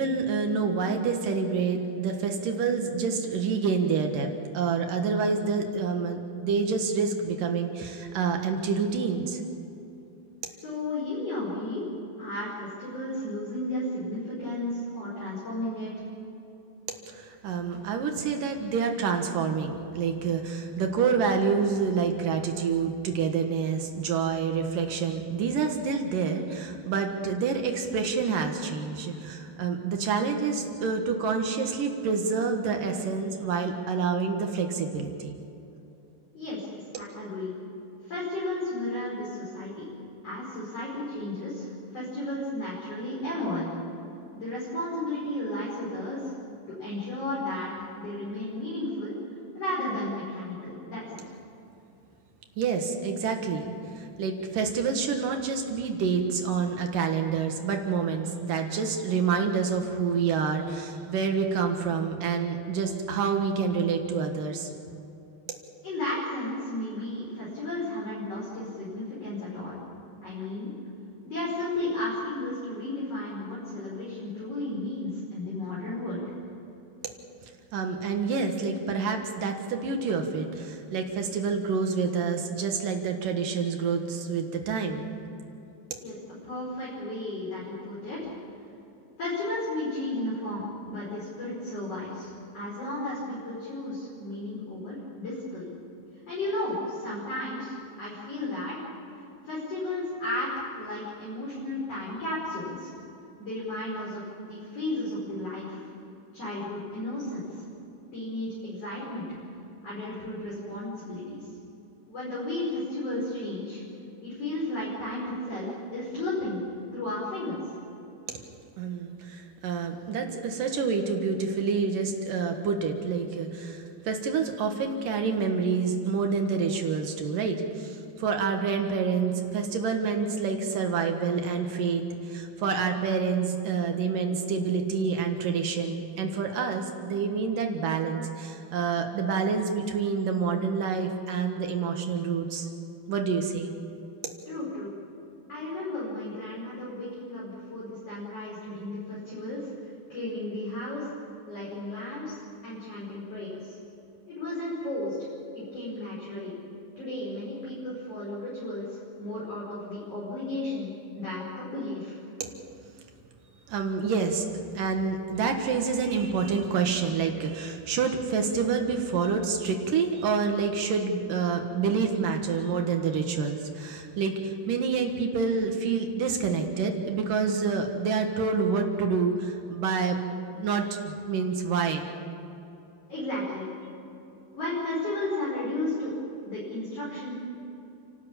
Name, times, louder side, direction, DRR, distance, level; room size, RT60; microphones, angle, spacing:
voice 1, 0.0-4.3 4.5-9.4 17.1-35.4 52.6-64.7 77.7-85.1 118.3-118.4 118.8-142.7 143.1-143.7 163.7-164.5 164.7-180.2 180.5-182.1, right 5 dB, 60° right, 4 dB, 2.6 m, -28 dB
voice 2, 10.6-11.9 12.2-15.9 36.3-37.5 38.0-39.9 40.2-43.7 44.3-46.3 46.7-49.2 49.5-51.2 65.8-69.8 70.2-70.7 71.2-76.3 86.0-86.2 86.4-88.3 89.2-95.7 96.3-98.8 99.4-102.9 103.4-104.2 104.5-105.9 106.3-107.6 108.1-109.3 109.8-111.5 112.1-113.8 114.2-116.6 116.9-117.6 144.5-144.9 145.5-151.1 151.5-153.8 154.3-155.2 155.5-156.5 157.0-162.2 183.1-183.7 184.5-186.1 186.4-187.3, left 1 dB, 30° left, -8 dB, 6.0 m, -34 dB
30.0 x 12.5 x 8.8 m, 2.8 s
omnidirectional pair, 5.4 m